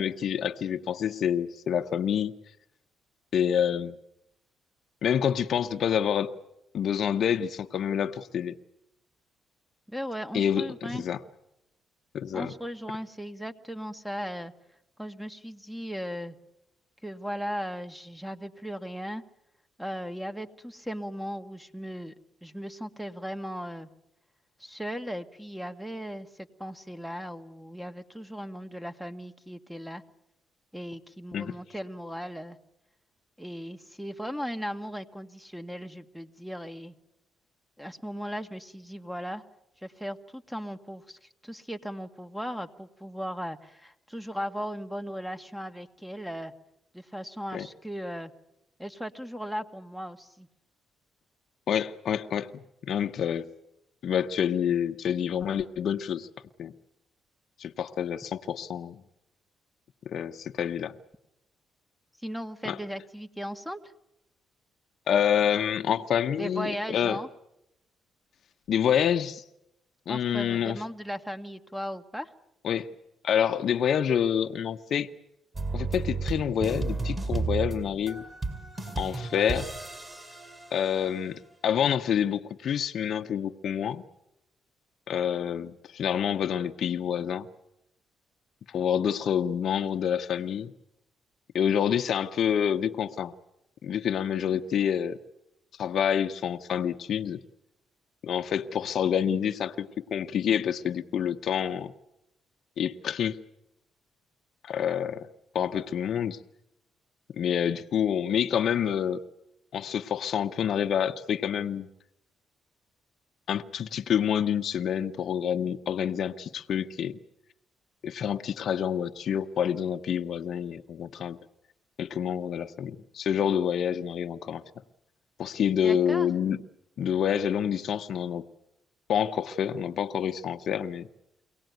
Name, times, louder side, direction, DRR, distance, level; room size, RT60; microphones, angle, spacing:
voice 1, 0.0-2.3 3.3-4.0 5.0-6.3 6.7-8.6 10.3-11.2 12.1-12.5 31.3-31.5 47.5-47.7 51.7-53.5 54.0-56.3 56.6-56.7 57.6-59.0 60.1-60.9 62.6-62.8 65.1-67.2 68.7-69.4 70.1-70.8 72.6-72.9 73.2-75.1 75.7-78.2 79.0-79.7 80.7-84.0 85.1-87.5 88.7-90.7 91.5-93.3 93.8-95.2 95.8-97.4 98.2-101.9 102.8-103.4 104.6-105.3 105.5-106.4 107.4-109.2 109.7-111.9 113.5-117.2 118.0-121.4 122.0-124.6 125.4-126.6 127.0-128.4 129.1-131.1, left 8 dB, 65° left, 8 dB, 0.9 m, -27 dB
voice 2, 9.9-11.0 12.3-14.5 15.0-16.4 17.0-19.2 19.8-22.1 22.4-23.9 24.6-30.0 30.7-32.6 33.4-36.9 37.8-39.4 39.8-46.5 46.9-48.3 48.8-50.5 62.2-63.8 66.4-67.3 70.1-72.3 125.8-126.3, equal, 5° right, 8 dB, 1.3 m, -37 dB
sound 1, 75.5-81.3, right 4 dB, 25° right, 4.6 m, -33 dB
24.0 x 18.0 x 9.3 m, 0.85 s
cardioid pair, 90°, 0 cm